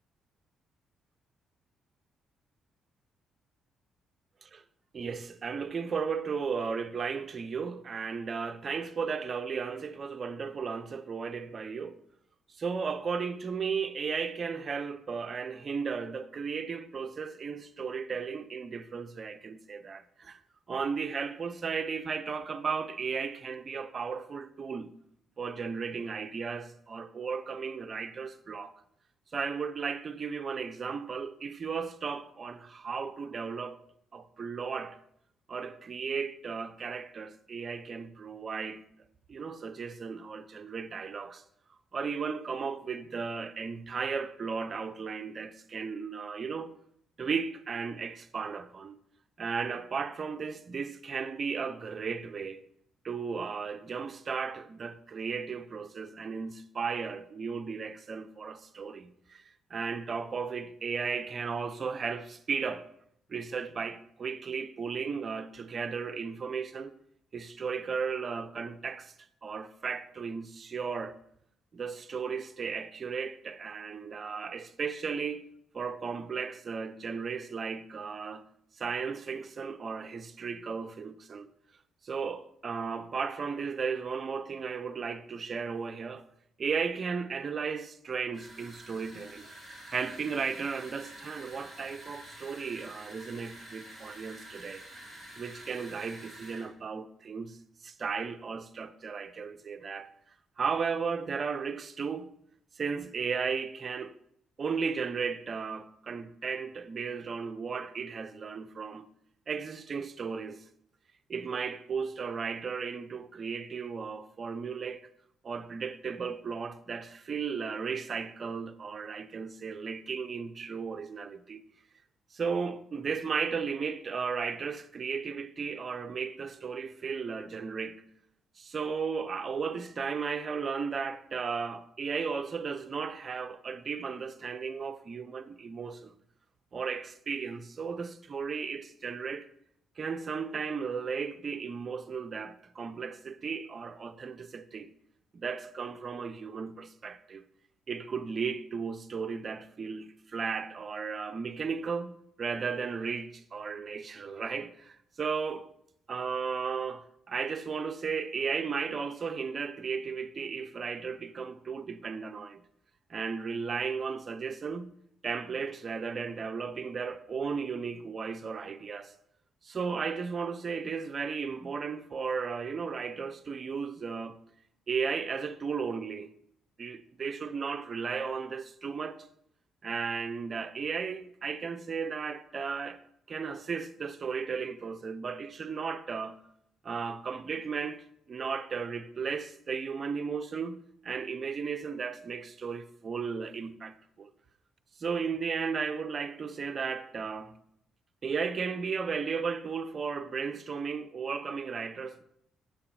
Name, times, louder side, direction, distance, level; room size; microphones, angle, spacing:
voice 1, 4.9-12.0 12.6-20.4 20.7-24.9 25.4-28.7 29.3-33.8 34.1-35.0 35.5-38.8 39.3-41.4 41.9-46.7 47.2-49.0 49.4-52.6 53.0-59.4 59.7-62.8 63.3-67.0 67.3-69.1 69.4-71.2 71.7-75.4 75.7-78.5 78.8-81.5 82.0-86.2 86.6-89.5 89.9-94.9 95.4-97.6 97.8-100.1 100.6-102.3 102.8-104.1 104.6-109.1 109.5-110.6 111.3-115.0 115.4-121.6 122.3-128.0 128.6-136.1 136.7-139.5 140.0-144.9 145.3-147.4 147.9-155.7 156.1-162.6 163.1-165.0 165.2-169.1 169.6-174.4 174.9-176.3 176.8-179.2 179.8-183.0 183.3-186.4 186.8-194.3 195.0-197.6 198.2-202.2, right 5 dB, 45° right, 0.6 m, -35 dB
sound 1, 88.3-96.7, right 1 dB, 10° left, 3.7 m, -48 dB
8.9 x 7.6 x 4.3 m
cardioid pair, 90°, 0 cm